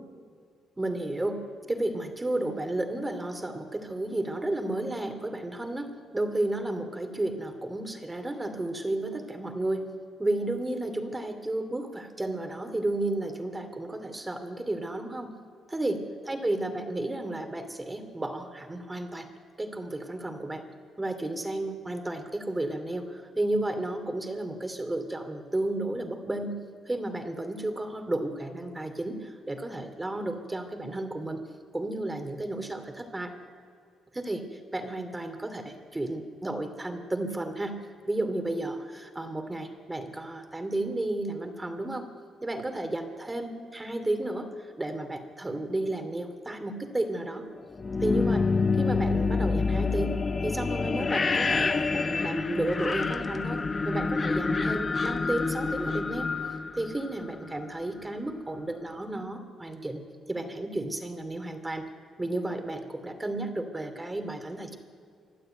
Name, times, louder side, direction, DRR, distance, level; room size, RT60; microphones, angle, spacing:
voice 1, 0.8-1.4 1.7-5.9 6.1-9.9 10.2-15.3 15.7-16.0 16.2-19.2 19.6-20.6 21.0-26.6 26.9-31.4 31.7-33.3 34.1-34.4 34.7-37.8 38.1-42.0 42.4-47.4 48.0-48.5 48.7-50.2 50.4-56.3 56.7-60.0 60.3-61.8 62.2-64.8, right 1 dB, 15° right, 7 dB, 2.8 m, -32 dB
sound 1, 47.7-57.6, left 4 dB, 30° left, 0.9 m, -27 dB
25.0 x 12.0 x 9.0 m, 2.3 s
cardioid pair, 90°, 0 cm